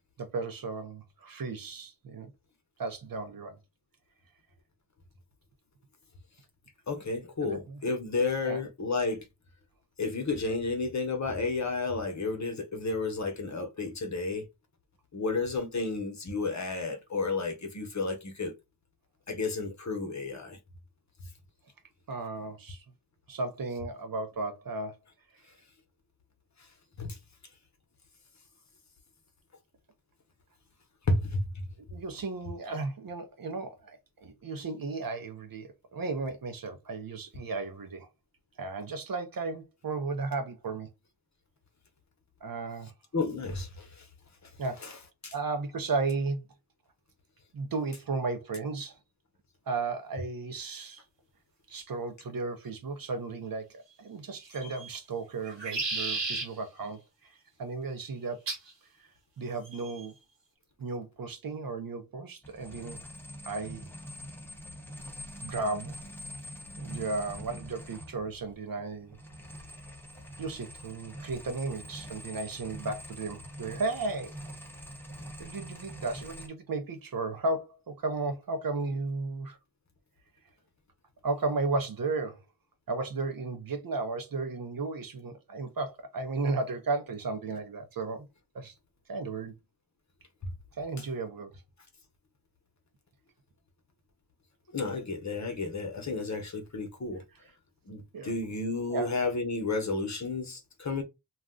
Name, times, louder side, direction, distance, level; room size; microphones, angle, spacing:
voice 1, 0.2-2.3 2.8-3.6 7.4-7.8 8.4-8.6 22.1-22.8 23.3-25.0 31.9-38.1 38.6-40.9 42.4-42.9 44.6-44.8 45.3-46.5 47.5-49.0 49.7-51.0 51.7-58.4 59.0-59.1 59.4-60.1 60.8-63.0 63.4-63.9 65.4-66.0 66.8-69.2 70.4-74.4 75.4-79.6 81.2-82.4 82.9-88.3 88.5-88.7 89.1-89.5 90.7-91.5 97.4-97.5 98.1-98.3 98.9-99.1, right 3 dB, 55° right, 0.7 m, -34 dB
voice 2, 6.9-9.2 10.0-14.5 15.1-18.5 19.3-20.6 27.0-27.2 31.1-31.6 43.1-44.1 44.4-44.5 44.8-44.9 45.2-45.3 94.7-97.2 97.9-101.0, left 3 dB, 40° left, 0.8 m, -32 dB
sound 1, 54.4-54.9 55.4-56.5 58.5-58.7 59.7-60.1, right 3 dB, 75° right, 1.0 m, -33 dB
sound 2, 62.4-68.5 68.8-76.5, equal, 5° left, 0.7 m, -44 dB
2.4 x 2.2 x 3.6 m
wide cardioid pair, 80°, 43 cm